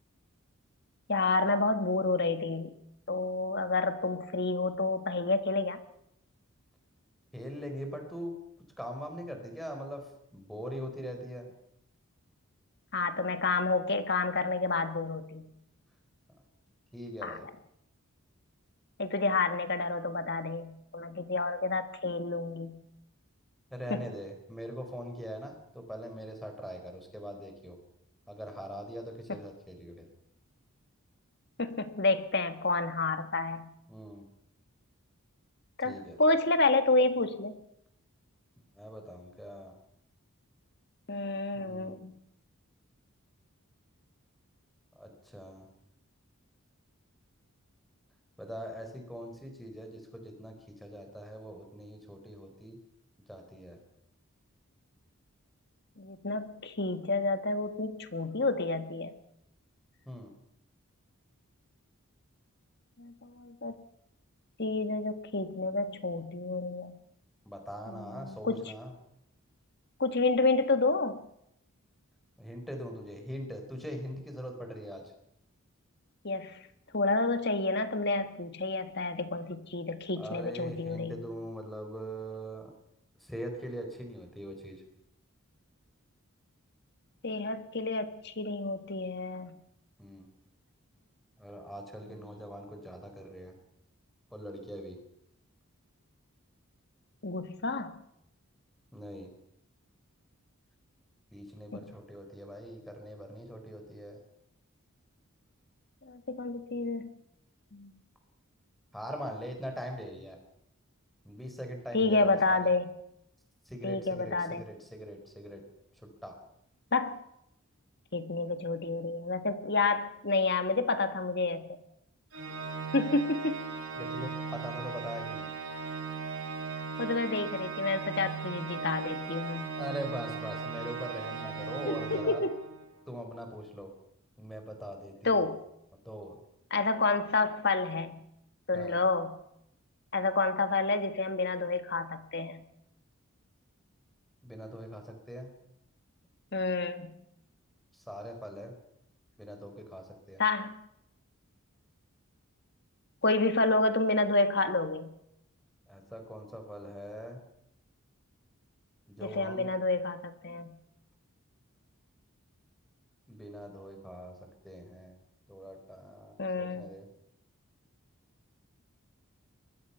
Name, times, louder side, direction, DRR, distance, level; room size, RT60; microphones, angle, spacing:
voice 1, 1.1-2.7 3.1-5.8 12.9-15.5 17.2-17.4 19.0-22.8 23.9-24.0 29.3-29.4 31.6-33.7 35.8-37.6 41.1-42.2 56.0-59.2 63.0-63.7 64.6-67.0 67.9-68.6 70.0-71.2 76.2-76.7 76.9-81.2 87.2-89.6 97.2-98.0 101.7-101.8 106.0-107.1 107.7-107.9 111.9-112.9 113.8-114.6 116.9-117.2 118.1-121.8 122.9-123.6 127.0-129.8 131.9-132.5 135.2-135.6 136.7-138.2 138.7-139.4 140.1-142.6 146.5-147.1 150.4-150.8 153.2-155.1 159.2-160.8 166.4-166.9, left 3 dB, 50° left, 9 dB, 1.8 m, -29 dB
voice 2, 7.3-8.3 8.8-11.5 16.9-17.5 23.7-27.8 28.3-30.0 33.9-34.3 35.8-36.2 38.8-39.7 41.5-42.0 45.0-45.7 48.4-50.5 50.8-52.8 53.3-53.8 60.1-60.3 67.4-68.9 72.4-75.0 80.2-82.7 83.2-84.8 90.0-90.3 91.4-93.5 94.3-95.0 98.9-99.3 101.3-104.2 108.9-110.4 111.2-112.7 113.6-115.6 116.0-116.3 124.0-125.5 129.8-132.4 133.1-133.9 134.4-135.4 136.0-136.4 138.7-139.0 144.4-145.5 147.9-148.7 149.4-150.4 155.9-157.4 159.1-159.7 163.3-164.4 164.6-165.2 165.5-167.1, equal, ahead, 4 dB, 4.3 m, -42 dB
Organ, 122.3-132.9, right 5 dB, 60° right, 4.3 m, -38 dB
23.5 x 21.5 x 5.8 m, 0.77 s
head